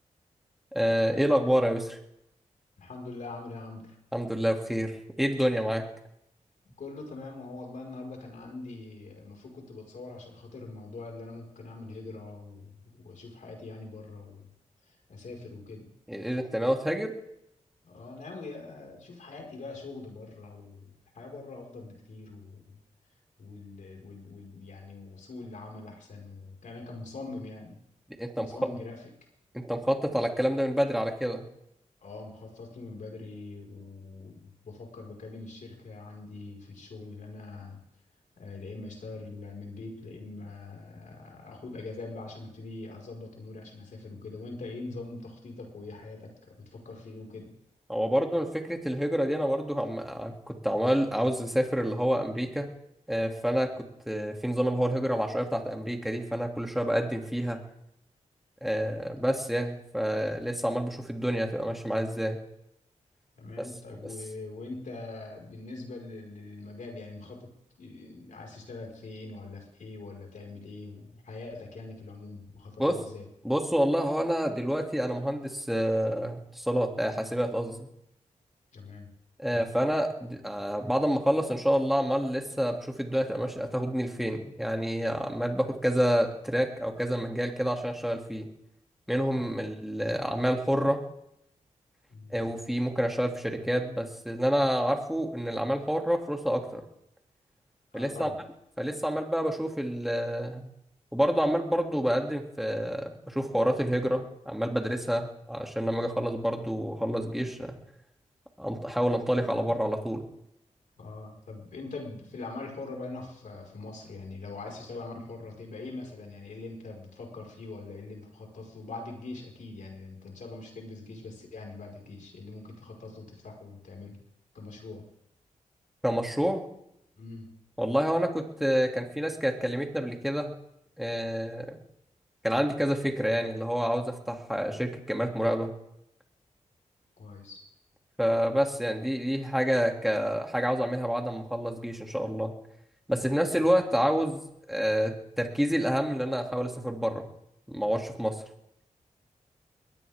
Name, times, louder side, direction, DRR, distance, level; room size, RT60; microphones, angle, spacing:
voice 1, 0.7-2.0 4.1-4.9 5.2-5.9 16.1-17.2 28.2-28.5 29.5-31.4 47.9-52.7 53.1-57.6 58.6-62.4 63.6-63.7 72.8-73.0 73.4-77.9 79.4-88.5 89.1-91.0 92.3-96.8 97.9-98.3 98.8-100.7 101.1-107.8 108.6-110.2 126.0-126.6 127.8-130.5 131.0-131.7 132.4-135.7 138.2-142.5 143.1-147.3 147.7-148.4, equal, ahead, 2 dB, 2.6 m, -28 dB
voice 2, 2.8-4.0 6.8-14.5 14.9-15.9 17.8-22.8 23.4-27.8 28.4-29.1 32.0-37.8 38.3-47.5 63.4-67.5 67.8-73.3 78.7-79.1 79.5-79.6 92.1-92.4 97.9-98.4 111.0-124.2 124.5-125.0 127.2-127.5 137.2-137.6, left 3 dB, 75° left, 1 dB, 5.1 m, -43 dB
22.0 x 18.0 x 3.7 m, 0.80 s
wide cardioid pair, 100°, 13 cm